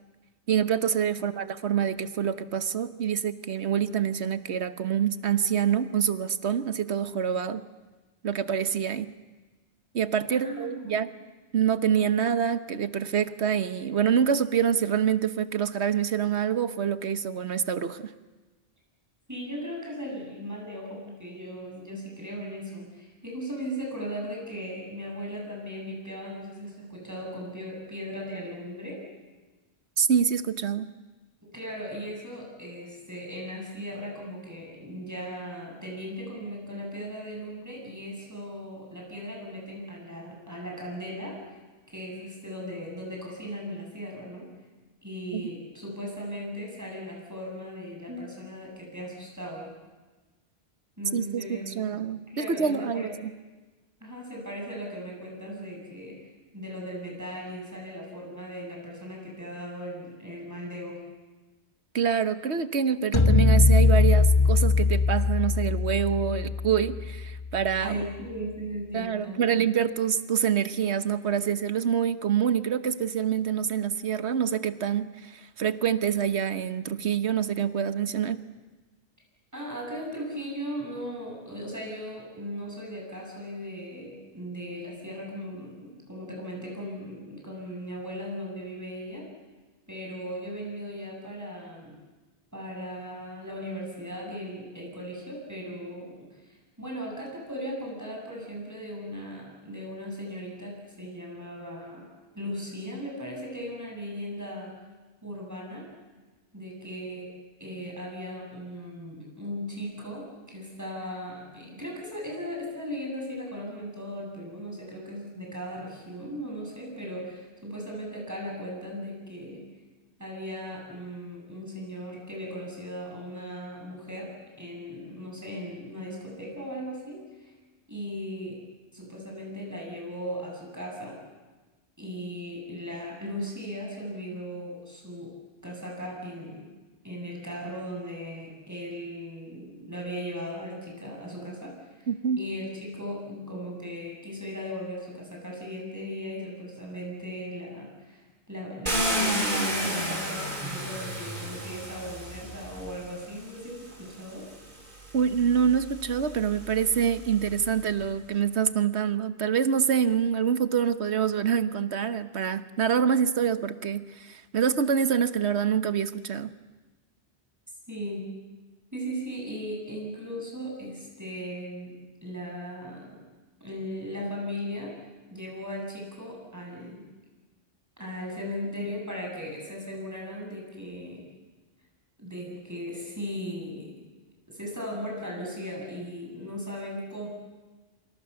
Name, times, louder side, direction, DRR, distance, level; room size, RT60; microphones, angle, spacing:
voice 1, 0.5-7.6 8.2-9.1 9.9-11.1 11.5-18.1 30.0-30.9 45.3-45.4 51.1-53.3 61.9-68.1 68.9-78.4 142.1-142.4 155.1-166.5, right 8 dB, 80° right, 11 dB, 1.3 m, -26 dB
voice 2, 10.3-11.0 19.3-29.0 31.5-41.6 41.9-44.5 45.0-49.7 51.0-51.6 51.9-53.1 54.0-56.2 56.5-61.0 67.8-69.7 79.5-89.3 89.9-92.0 92.5-102.1 102.3-104.8 105.2-105.9 106.5-107.3 107.6-119.6 120.2-124.3 124.6-127.5 127.9-128.6 128.9-131.2 132.0-135.3 135.6-136.7 137.0-142.1 142.4-154.5 167.9-168.3 168.9-173.2 173.6-174.9 175.3-177.0 178.0-181.3 182.2-183.9 184.5-187.3, equal, 15° right, -1 dB, 8.0 m, -37 dB
sound 1, 63.1-67.5, left 4 dB, 30° left, 1.0 m, -21 dB
Car, 148.9-153.0 153.9-154.0 154.5-157.8, equal, 50° right, 5.8 m, -32 dB
27.5 x 26.0 x 7.0 m, 1.2 s
omnidirectional pair, 1.1 m